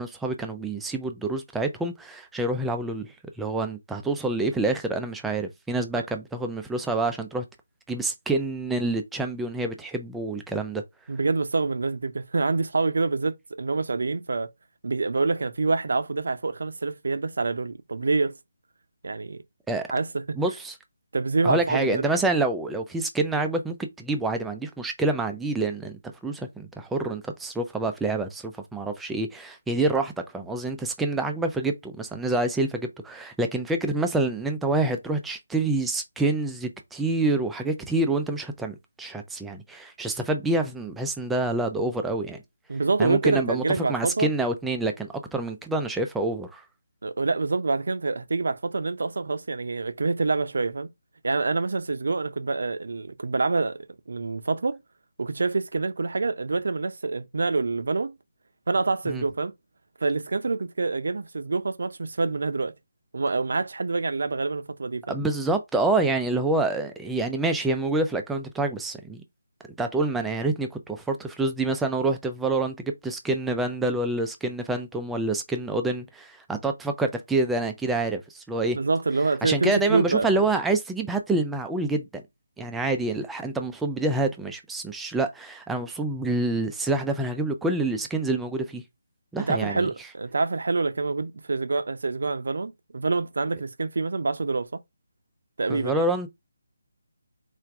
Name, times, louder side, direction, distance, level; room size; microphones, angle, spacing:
voice 1, 0.0-3.1 3.4-7.4 7.9-10.8 19.7-19.9 20.4-20.7 21.4-42.4 43.0-43.6 43.9-46.6 59.1-59.2 65.1-69.2 69.8-78.8 79.4-82.0 82.6-88.8 89.3-89.9 95.7-96.3, right 2 dB, 5° right, 0.3 m, -27 dB
voice 2, 11.1-14.5 14.8-18.3 19.0-19.4 19.9-20.4 21.1-22.1 42.7-44.3 47.0-50.9 51.2-54.8 55.2-58.1 58.7-59.5 60.0-62.7 63.1-65.2 78.7-80.5 89.4-94.8 95.6-96.0, right 3 dB, 65° right, 0.6 m, -26 dB
4.5 x 2.5 x 3.4 m
hypercardioid pair, 175°, 0 cm